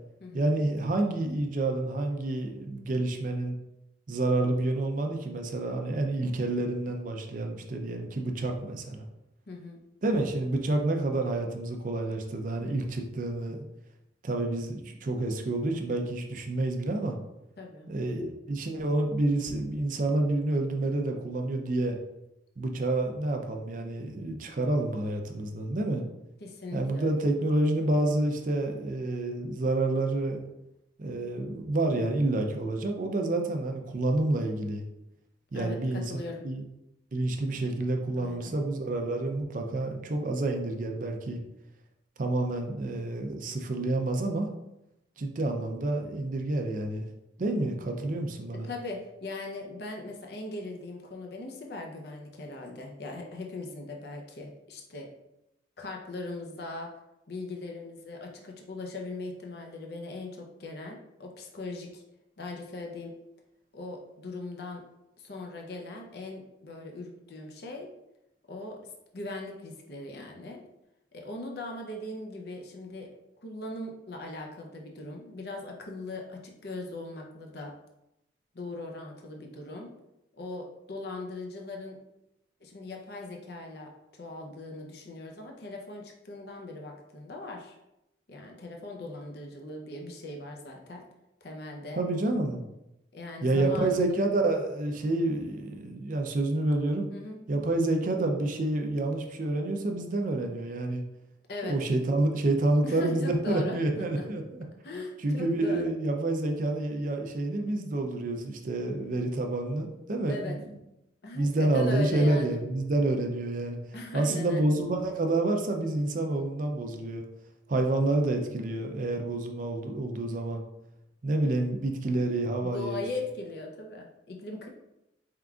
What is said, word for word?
Hı hı. Yani hangi icadın, hangi gelişmenin zararlı bir yönü olmadı ki? Mesela hani en ilkellerinden başlayalım, işte diyelim ki bıçak mesela. Hı hı. Değil mi? Şimdi bıçak ne kadar hayatımızı kolaylaştırdı. Hani ilk çıktığını, tabii biz ç- çok eski olduğu için belki hiç düşünmeyiz bile ama Tabii. e, şimdi o birisi, insanlar birini öldürmede de kullanıyor diye bıçağı ne yapalım yani, çıkaralım mı hayatımızdan, değil mi? Yani Kesinlikle burada da öyle. teknolojinin bazı işte e, zararları e, var, yani illaki olacak. O da zaten hani kullanımla ilgili. Yani Evet, bir insan katılıyorum. bi- bilinçli bir şekilde Aynen. kullanırsa bu zararları mutlaka çok aza indirger. Belki tamamen e, sıfırlayamaz ama ciddi anlamda indirger yani. Değil mi? Katılıyor musun E, bana? tabii yani ben mesela en gerildiğim konu benim siber güvenlik herhalde. Ya he- hepimizin de belki işte kartlarımıza, bilgilerimize açık açık ulaşabilme ihtimalleri beni en çok geren o psikolojik daha önce söylediğim o durumdan sonra gelen en böyle ürktüğüm şey o s- güvenlik riskleri yani. E, onu da ama dediğin gibi şimdi kullanımla alakalı da bir durum. Biraz akıllı, açık gözlü olmakla da doğru orantılı bir durum. O dolandırıcıların şimdi yapay zeka ile çoğaldığını düşünüyoruz ama telefon çıktığından beri baktığında var. Yani telefon dolandırıcılığı diye bir şey var zaten temelde. Tabii canım. Yani Ya yapay zamanında. zeka da e, şey, yani sözünü bölüyorum. Hı hı. Yapay zeka da bir şeyi, yanlış bir şey öğreniyorsa bizden öğreniyor. Yani o Evet. şeytanlık şeytanlıkları bizden Çok doğru. öğreniyor yani. Çünkü Çok doğru. bir yapay zekanın ya, şeyini biz dolduruyoruz işte, veri tabanını, değil mi? Evet. Bizden Hakikaten aldığı öyle şeyler yani. yani bizden öğreniyor yani. Aynen Aslında öyle. bozulma ne kadar varsa biz insanoğlundan bozuluyor. Hayvanları da etkiliyor eğer bozulma oldu, olduğu zaman. Ne bileyim, bitkileri, havayı Doğayı işte. etkiliyor tabii. İklim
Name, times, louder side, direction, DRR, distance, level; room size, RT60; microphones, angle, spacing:
voice 1, 0.3-3.6 4.1-9.1 10.0-13.6 14.2-17.2 17.9-22.0 22.6-26.0 26.7-30.4 31.0-34.8 35.5-36.6 37.1-41.4 42.2-44.5 45.2-47.1 47.4-48.7 92.0-92.7 93.4-97.1 97.5-101.0 101.6-104.4 105.2-110.6 111.3-113.8 114.1-117.2 117.7-120.6 121.2-123.0, right 2 dB, 45° right, 4 dB, 0.5 m, -28 dB
voice 2, 9.5-9.8 17.6-17.9 26.4-27.2 35.5-36.4 38.2-38.5 48.6-55.1 55.8-56.9 57.3-62.0 62.4-63.1 63.7-64.8 65.2-67.9 68.5-68.8 69.1-70.6 71.1-73.1 73.4-77.7 78.5-79.9 80.4-82.0 82.6-87.8 88.3-91.0 91.4-92.0 93.1-94.1 97.1-97.4 101.5-101.9 102.8-104.3 104.8-105.9 110.3-110.6 111.2-112.6 113.9-114.6 122.6-124.7, left 2 dB, 60° left, 1 dB, 0.6 m, -39 dB
4.5 x 3.7 x 2.3 m, 0.88 s
head